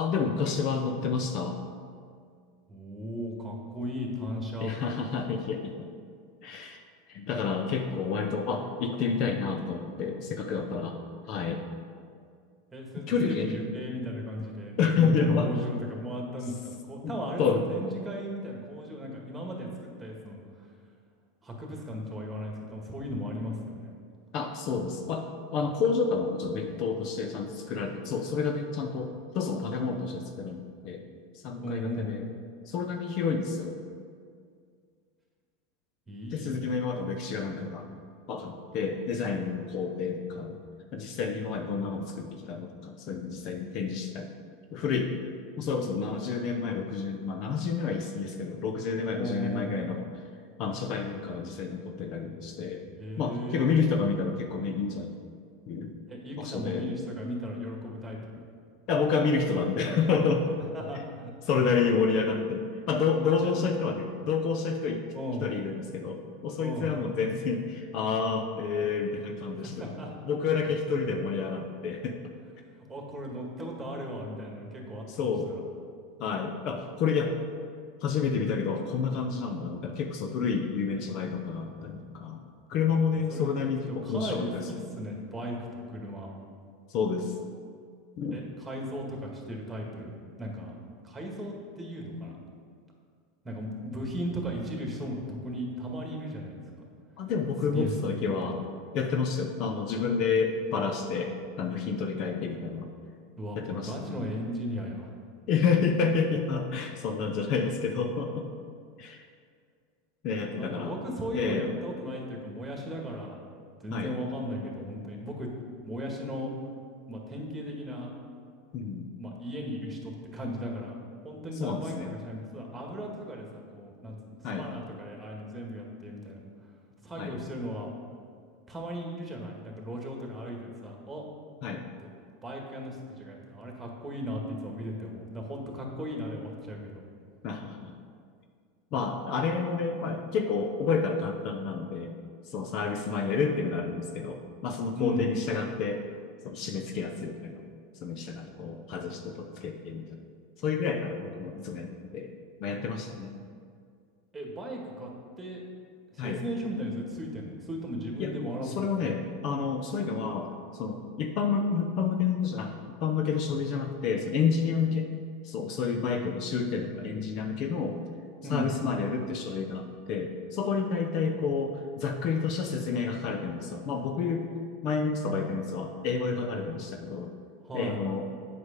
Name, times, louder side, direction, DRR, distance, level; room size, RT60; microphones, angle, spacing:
voice 1, 0.0-1.6 4.6-5.9 6.4-6.8 7.1-11.0 11.3-11.6 13.1-13.5 14.8-15.5 17.0-17.6 24.3-29.1 29.3-31.0 31.4-32.2 32.7-33.8 36.3-37.9 38.3-40.6 40.9-44.3 44.7-45.1 45.6-50.1 50.6-52.8 53.2-55.1 55.7-55.9 56.4-56.8 58.9-60.5 61.5-65.0 65.4-69.9 70.2-72.2 75.1-75.5 76.2-77.4 78.0-82.4 82.7-84.7 86.9-87.3 88.2-88.4 97.2-102.9 103.5-104.2 105.5-108.5 109.0-109.2 110.2-110.9 111.3-111.7 113.9-114.1 118.7-119.1 121.6-122.1 124.4-124.7 127.2-127.4 131.6-131.8 137.4-138.0 138.9-142.1 142.5-146.0 146.4-147.7 148.0-150.2 150.6-152.3 152.6-153.4 156.2-156.4 158.2-158.3 158.6-165.1 165.4-168.0 168.5-174.5 174.8-177.3 177.7-178.3, left 5 dB, 50° left, 5 dB, 0.8 m, -29 dB
voice 2, 2.7-4.7 12.7-20.7 21.4-23.9 31.6-32.2 36.1-36.6 49.1-49.7 53.0-53.7 56.1-58.4 60.7-61.3 63.2-63.6 65.1-65.5 66.6-66.9 69.5-70.1 70.5-70.6 72.9-75.0 75.5-75.6 83.3-83.5 83.9-86.3 88.3-90.8 91.0-92.4 93.4-96.6 97.7-97.9 98.2-98.4 103.4-105.1 110.3-113.4 113.8-115.5 115.8-116.5 117.1-118.1 119.2-121.0 121.2-126.4 127.0-127.9 128.7-131.3 132.0-132.1 132.4-137.0 145.0-145.3 154.3-155.1 155.4-155.6 156.1-159.1 168.4-168.7 177.6-178.0, equal, 15° right, 0 dB, 2.0 m, -36 dB
7.9 x 6.0 x 5.3 m, 2.1 s
hypercardioid pair, 105°, 0 cm